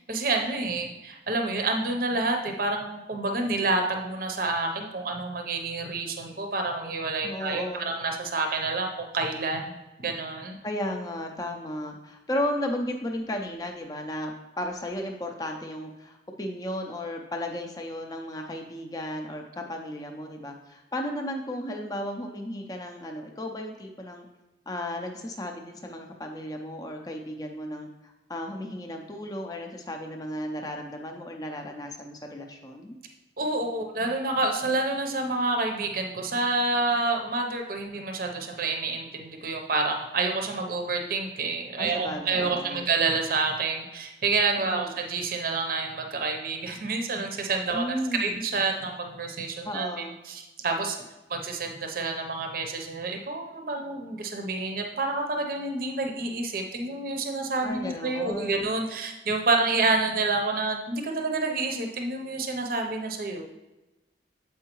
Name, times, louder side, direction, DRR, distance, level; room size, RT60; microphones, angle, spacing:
voice 1, 0.1-9.7 10.0-10.6 33.4-49.9 50.3-51.0 51.3-63.5, right 3 dB, 50° right, 4 dB, 0.6 m, -28 dB
voice 2, 7.2-8.0 10.6-24.3 24.7-33.0 41.8-42.9 44.6-45.0 47.7-48.4 49.6-50.2 57.6-58.6, left 1 dB, 20° left, 3 dB, 0.5 m, -34 dB
7.6 x 4.5 x 3.0 m, 1.0 s
head